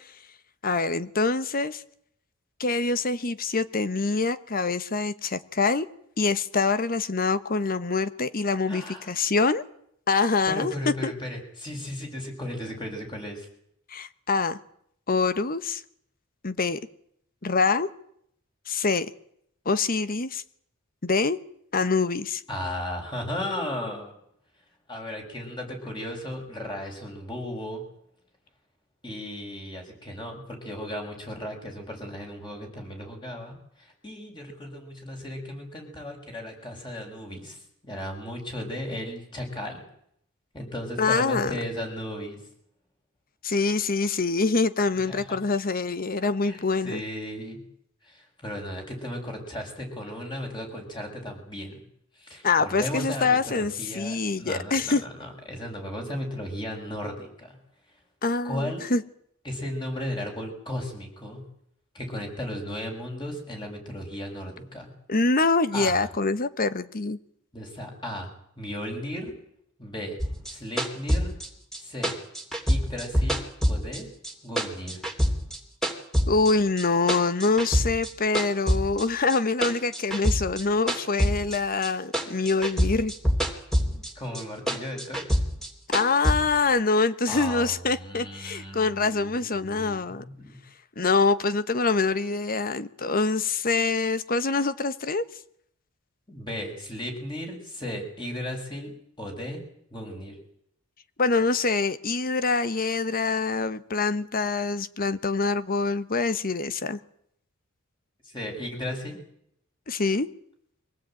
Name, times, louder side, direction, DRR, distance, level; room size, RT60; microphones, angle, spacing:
voice 1, 0.6-1.8 2.6-5.9 6.2-9.6 10.1-10.7 11.0-11.1 13.9-14.6 15.1-15.8 16.4-16.8 17.4-17.9 18.7-19.1 19.6-20.4 21.0-21.4 21.7-22.4 41.0-41.6 43.4-47.0 52.4-55.0 58.2-59.0 65.1-67.2 76.3-83.1 85.9-90.2 91.0-95.3 101.2-107.0 109.9-110.3, left 4 dB, 40° left, 14 dB, 1.1 m, -25 dB
voice 2, 8.7-9.1 10.5-13.5 22.5-24.1 24.9-27.8 29.0-39.8 40.5-42.4 45.1-45.4 46.4-47.6 48.0-51.8 52.1-57.6 58.4-58.8 59.4-61.4 61.9-64.9 65.7-66.1 67.5-68.3 68.6-69.3 69.8-70.2 70.5-71.3 71.8-72.2 72.7-73.4 73.7-74.1 74.4-75.0 83.8-85.2 87.3-90.6 96.3-99.6 99.9-100.4 108.2-109.2, left 1 dB, 20° left, 2 dB, 6.6 m, -35 dB
sound 1, 70.2-74.3 74.6-76.5 76.8-78.1 78.3-81.9 82.1-84.1 84.3-86.4, equal, ahead, 3.1 m, -25 dB
24.0 x 18.0 x 9.0 m, 0.71 s
head